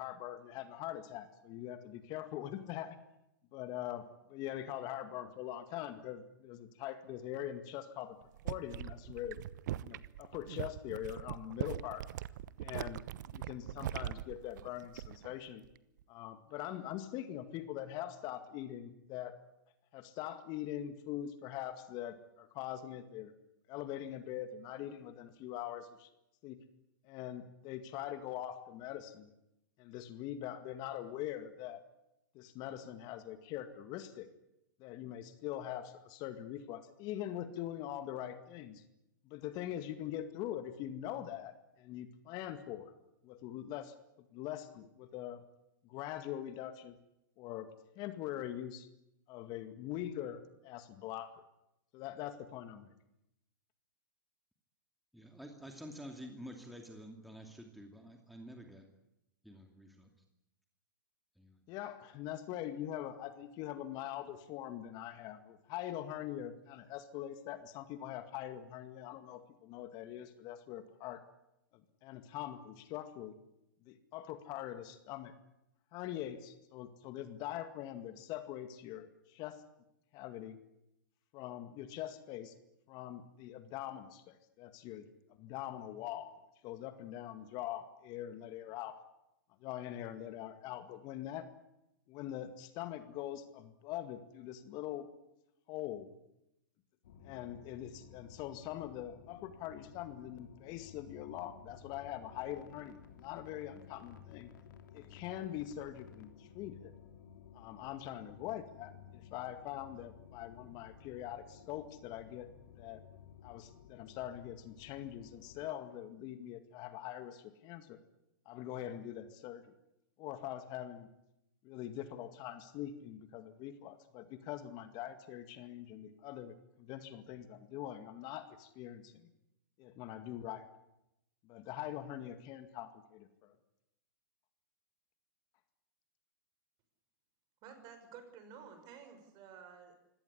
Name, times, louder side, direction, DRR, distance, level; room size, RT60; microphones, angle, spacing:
voice 1, 0.0-3.0 3.5-8.2 8.4-9.4 9.8-12.0 12.6-13.0 13.3-15.6 16.1-19.3 19.9-23.3 23.7-26.1 26.4-26.6 27.0-29.3 29.8-31.8 32.3-34.3 34.8-38.8 39.2-42.9 43.2-43.9 44.3-45.4 45.8-47.0 47.4-47.7 48.0-48.9 49.3-51.3 51.9-52.9 61.7-71.2 72.0-73.3 73.8-75.3 75.9-79.6 80.1-80.6 81.3-82.5 82.9-85.1 85.4-86.3 86.6-89.0 89.6-91.5 92.1-95.1 95.7-96.1 97.2-104.5 104.9-106.9 107.5-112.5 112.8-113.0 113.4-118.0 118.5-119.7 120.2-121.1 121.6-129.3 129.8-130.6 131.4-133.6, left 12 dB, 40° left, 10 dB, 2.0 m, -43 dB
sound 1, 8.2-15.3 15.6-16.0, right 12 dB, 60° right, 1.0 m, -41 dB
voice 2, 55.1-58.9 59.4-60.1 61.4-61.6, equal, ahead, 3 dB, 2.6 m, -49 dB
sound 2, 97.0-115.7, left 8 dB, 70° left, 3.1 m, -56 dB
voice 3, 137.6-140.0, right 7 dB, 40° right, 8 dB, 6.3 m, -52 dB
25.0 x 17.0 x 9.9 m, 0.87 s
hypercardioid pair, 120°, 11 cm